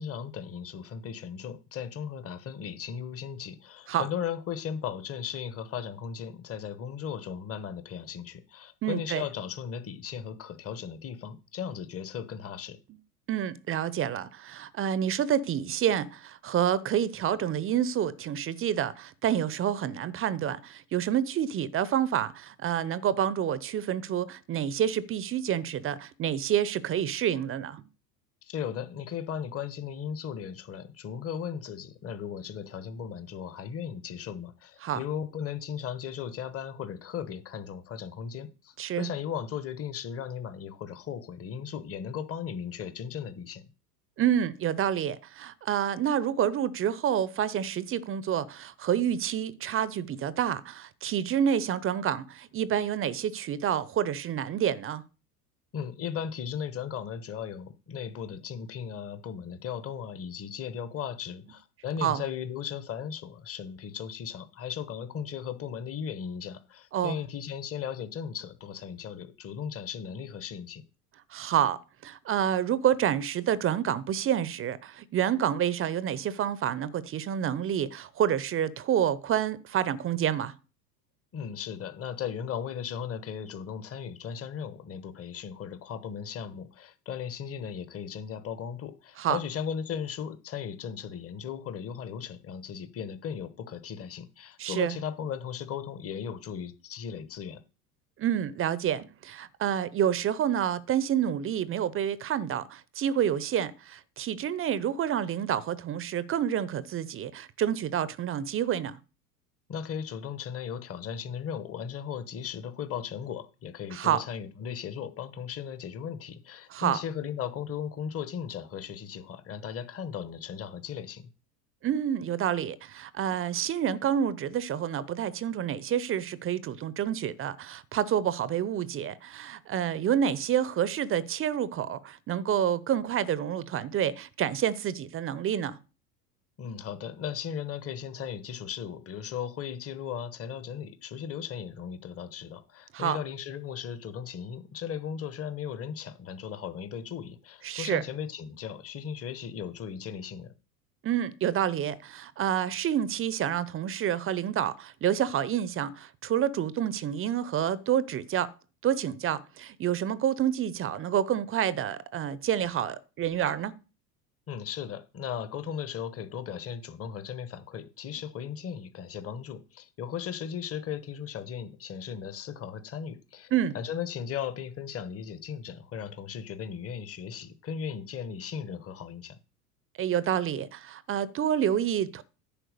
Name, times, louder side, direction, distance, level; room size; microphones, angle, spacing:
voice 1, 0.0-12.8 28.4-43.6 55.7-70.8 81.3-97.6 109.7-121.3 136.6-150.5 164.5-179.4, left 8 dB, 30° left, 1.1 m, -37 dB
voice 2, 8.8-9.2 13.3-27.9 34.8-35.0 38.8-39.1 44.2-55.0 62.0-62.2 66.9-67.2 71.3-80.5 89.2-89.4 94.6-95.0 98.2-109.0 113.9-114.2 116.7-117.0 121.8-135.8 142.9-143.2 147.6-148.0 151.0-158.5 158.8-163.7 173.5-173.7 180.0-182.2, right 10 dB, 25° right, 0.6 m, -28 dB
10.5 x 4.5 x 6.6 m
hypercardioid pair, 80°, 50 cm